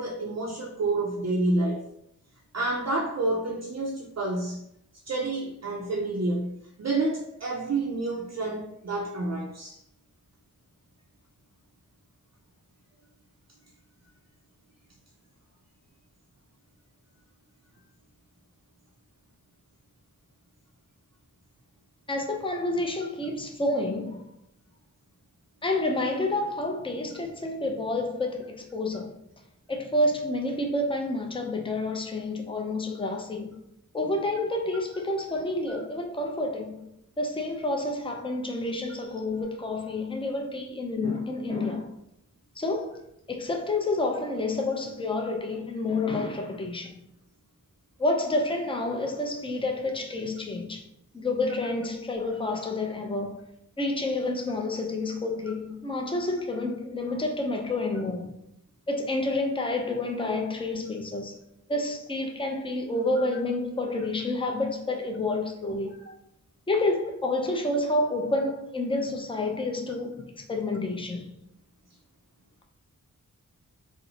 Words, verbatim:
the emotional core of daily life. And that core continues to pulse, steady and familiar, beneath every new trend that arrives. As the conversation keeps flowing, I'm reminded of how taste itself evolves with exposure. At first, many people find matcha bitter or strange, almost grassy. Over time, the taste becomes familiar, even comforting. The same process happened generations ago with coffee and even tea in, in India. So, acceptance is often less about superiority and more about repetition. What's different now is the speed at which tastes change. Global trends travel faster than ever, reaching even smaller cities quickly. Matcha isn't lim- limited to metro anymore. It's entering tier two and tier three spaces. This speed can feel overwhelming for traditional habits that evolve slowly. Yet it also shows how open Indian society is to experimentation.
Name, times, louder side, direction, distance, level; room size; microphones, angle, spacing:
voice 1, 0.0-1.9 2.5-4.6 5.1-9.8 35.7-35.8 66.0-66.1, right 2 dB, 50° right, 0.5 m, -29 dB
voice 2, 22.1-24.2 25.6-29.1 29.7-33.5 33.9-36.9 37.2-41.9 42.6-43.0 43.3-46.9 48.0-50.8 51.1-53.5 53.8-58.4 58.9-61.3 61.7-66.0 66.7-71.3, left 2 dB, 15° left, 0.5 m, -29 dB
4.1 x 2.0 x 2.7 m
wide cardioid pair, 70°, 34 cm